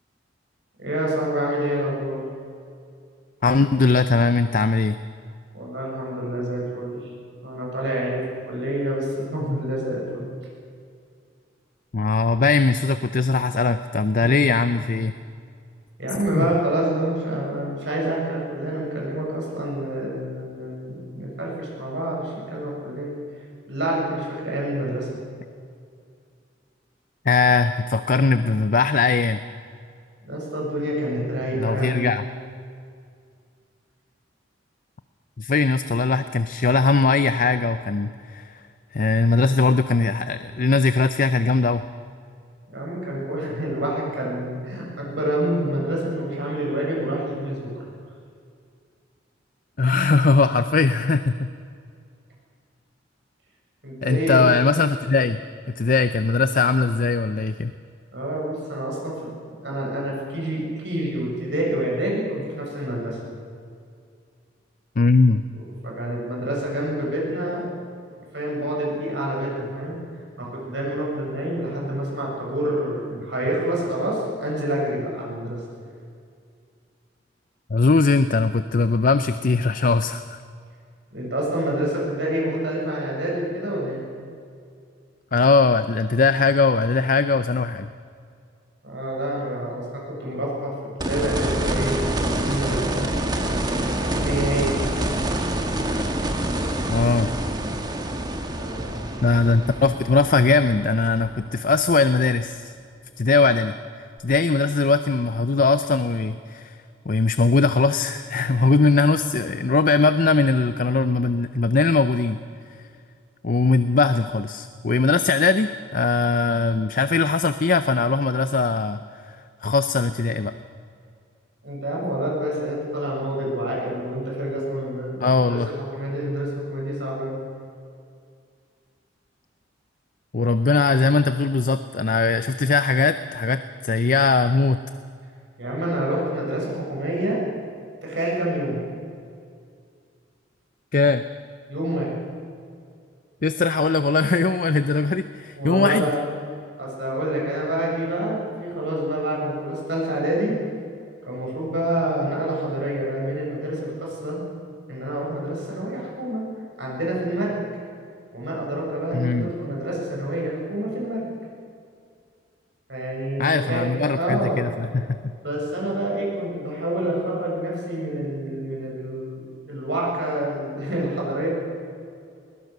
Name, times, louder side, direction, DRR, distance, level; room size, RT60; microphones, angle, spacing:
voice 1, 0.8-2.2 5.5-7.0 7.4-10.3 14.2-14.5 16.0-23.1 23.7-25.1 30.2-32.1 42.7-47.7 53.8-54.5 58.1-59.3 59.6-63.2 65.8-67.6 68.3-70.0 70.4-75.6 81.1-84.0 88.8-90.7 91.0-93.1 94.0-94.8 98.6-99.5 121.6-127.4 135.6-137.4 138.0-138.9 141.7-142.1 145.5-146.2 146.8-150.5 151.3-154.4 154.9-156.5 156.8-157.6 158.3-161.2 162.9-164.6 165.4-171.5, right 1 dB, 70° right, -3 dB, 7.6 m, -27 dB
voice 2, 3.4-5.0 11.9-15.1 16.3-16.5 27.3-29.4 31.5-32.2 35.4-38.5 38.9-41.8 49.8-51.5 54.0-55.4 55.8-57.7 65.0-65.4 77.7-80.4 85.3-87.9 96.9-97.3 99.2-102.7 103.2-103.7 104.2-106.7 107.1-112.4 113.4-119.0 119.6-120.5 125.2-125.7 130.3-134.8 140.9-141.2 143.4-146.1 159.1-159.5 163.4-165.3, left 4 dB, 45° left, 12 dB, 0.6 m, -20 dB
sound 1, 91.0-101.9 104.2-104.3, right 1 dB, 20° right, 1.6 m, -27 dB
21.0 x 20.0 x 6.7 m, 2.3 s
head